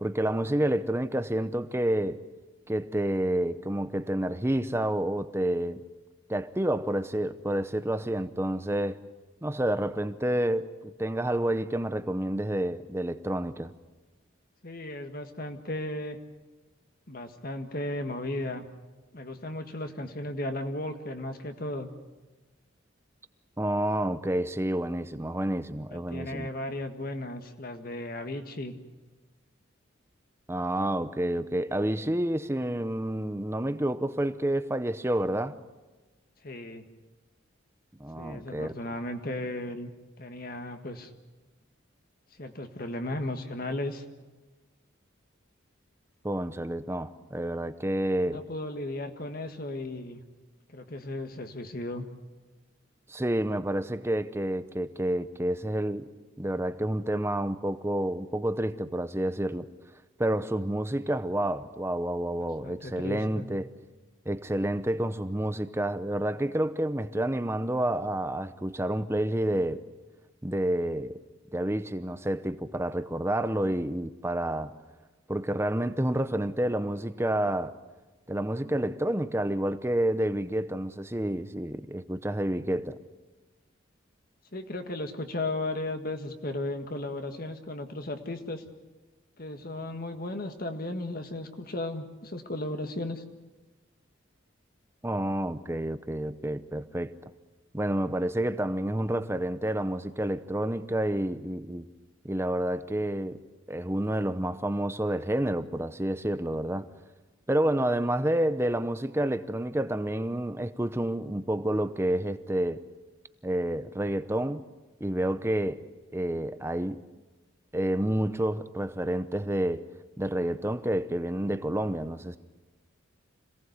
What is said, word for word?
porque la música electrónica siento que, que te, como que te energiza o, o te, te activa, por decir, por decirlo así. Entonces, no sé, de repente tengas algo allí que me recomiendes de, de electrónica. Sí, es bastante, bastante movida. Me gustan mucho las canciones de Alan Walker, más que todo. Oh, ok, sí, buenísimo, es buenísimo, es Tiene buenísimo. varias buenas, las de Avicii. Ah, ok, ok. Avicii, si mm, no me equivoco, fue el que falleció, ¿verdad? Sí, sí, Ah, ok. desafortunadamente él tenía pues ciertos problemas emocionales. Cónchale, no, de verdad No que pudo lidiar con eso y creo que se, se suicidó. sí, me parece que, que, que, que, que ese es el, de verdad que es un tema un poco, un poco triste, por así decirlo. Pero sus músicas, wow, wow, wow, wow, wow, Bastante triste. excelente, excelente con sus músicas. De verdad que creo que me estoy animando a, a- a escuchar un playlist de, de, de Avicii, no sé, tipo para recordarlo y, y para, porque realmente es un referente de la música, de la música electrónica, al igual que David Guetta. No sé si, si escuchas David Guetta. Sí, creo que lo he escuchado varias veces, pero en colaboraciones con otros artistas que son muy buenas también, las he escuchado, esas colaboraciones. Oh, ok, ok, ok, perfecto. Bueno, me parece que también es un referente de la música electrónica y, y- y- y la verdad que es uno de los más famosos del género, por así decirlo, ¿verdad? Pero bueno, además de, de la música electrónica, también escucho un, un poco lo que es este eh, reggaetón y veo que eh, hay eh, muchos referentes de, del reggaetón que, que vienen de Colombia. No sé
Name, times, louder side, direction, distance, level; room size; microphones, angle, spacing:
voice 1, 0.0-2.2 2.7-5.8 6.3-9.0 9.4-13.7 23.6-26.5 30.5-35.6 38.0-38.7 46.2-48.4 53.1-56.1 56.4-59.7 60.2-63.7 64.3-69.8 70.4-71.2 71.5-74.7 75.3-77.7 78.3-83.0 95.0-97.2 97.7-101.9 102.2-103.4 103.7-106.9 107.5-112.8 113.4-114.7 115.0-115.9 116.1-117.0 117.7-119.9 120.2-122.4, right 1 dB, 10° right, 0.7 m, -29 dB
voice 2, 14.6-16.2 17.1-18.7 19.1-21.9 25.9-28.8 36.4-36.9 38.2-39.9 40.2-41.1 42.4-44.0 48.2-50.2 50.7-52.1 62.4-63.5 84.5-88.6 89.4-93.2, left 1 dB, 45° left, 1.7 m, -35 dB
26.5 x 18.0 x 8.1 m
head